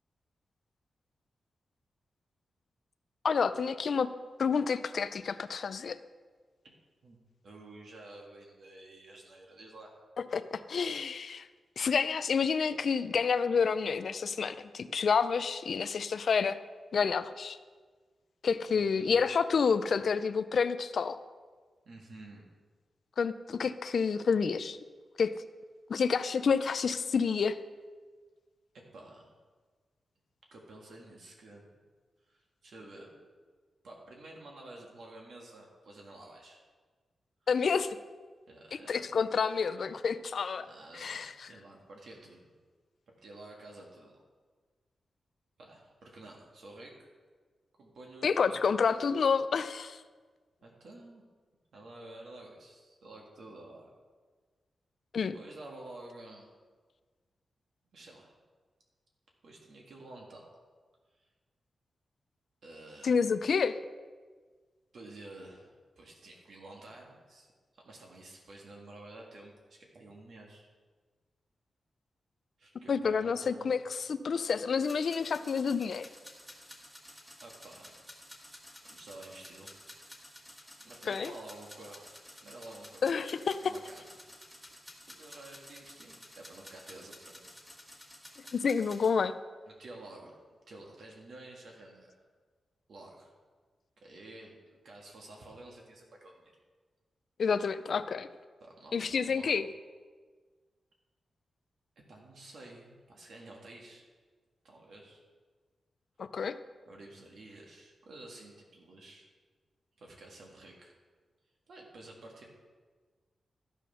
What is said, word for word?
Olha lá, tenho aqui uma pergunta hipotética para te fazer. Eu já vem daí a asneira, diz lá. Se ganhasse, imagina que ganhavas o Euromilhões esta semana. Tipo, chegavas e na sexta-feira ganhavas. O que é que... E era só tu, portanto, era tipo o prémio total. Uhum. Quanto- O que é que fazias? O que é que, o que é que achas, como é que achas que seria? Epá, que eu pensei nisso, que, deixa eu ver. Pá, primeiro mandavas logo a mesa pela janela abaixo. A mesa? E que tens contra a mesa, coitada. Ah, sei lá, partia tudo. Partia logo a casa tudo. Pá, porque não? Sou rico, componho. Sim, podes comprar tudo novo. Então, era logo, era logo isso. Era logo tudo. ó. Hum. Depois dava logo. hum, Sei lá. Depois tinha aquilo montado. Ah, Tinhas o quê? Depois ia. Depois tinha que ir montar. Ah, mas também isso depois não demorava a dar tempo. Acho que é um mês. Que Pois, eu por acaso, não sei montava. como é que se processa. Mas imagina que já tinhas o dinheiro. Ah pá, começava a investi-lo. Mas Ok. tinha lá logo com ele. Era logo uma casa. Depois já ia investindo. É para não ficar teso. Sim, não convém. Metia logo. Metia logo dez milhões a render. Logo. Que aí, caso fosse à falência, tinha sempre aquele dinheiro. Exatamente, ok. Pá, mal. Investias em quê? Epá, não sei. Pá, se ganhar hotéis. Talvez. Ok. Ourivesarias. Coisas assim, tipo de luxo. Para ficar sempre rico. Pá, e depois a partir.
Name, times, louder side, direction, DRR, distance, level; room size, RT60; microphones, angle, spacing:
voice 1, 3.2-4.1 4.4-6.0 10.3-11.5 11.8-16.6 16.9-17.6 18.4-21.2 23.2-24.8 25.2-25.3 25.9-27.6 37.5-38.0 38.9-40.7 40.9-41.3 48.2-50.0 55.1-55.4 63.0-63.8 72.9-76.1 81.1-81.3 83.0-83.7 88.5-89.4 97.4-98.3 98.9-99.7 106.2-106.6, left 5 dB, 55° left, 12 dB, 0.4 m, -29 dB
voice 2, 7.4-9.9 18.7-19.2 21.8-22.5 28.7-29.4 30.5-31.7 32.2-33.1 33.8-36.6 38.5-39.0 40.6-42.5 43.1-44.2 45.6-47.1 47.8-48.7 50.6-51.2 51.7-53.9 55.3-56.5 57.9-58.3 59.4-60.5 61.2-61.3 62.6-63.4 64.9-70.7 72.6-73.7 77.4-77.9 78.8-79.7 80.8-82.0 82.4-83.2 83.6-84.0 85.1-87.5 87.8-87.9 89.7-90.3 90.7-92.1 92.9-93.3 94.0-96.5 98.6-99.5 102.1-104.0 104.6-105.2 106.9-109.3 110.0-110.9 111.7-112.4, right 2 dB, 65° right, -1 dB, 1.7 m, -51 dB
sound 1, 74.8-89.1, left 1 dB, 5° right, 1.6 m, -52 dB
12.5 x 6.3 x 5.6 m, 1.4 s
wide cardioid pair, 175°, 0 cm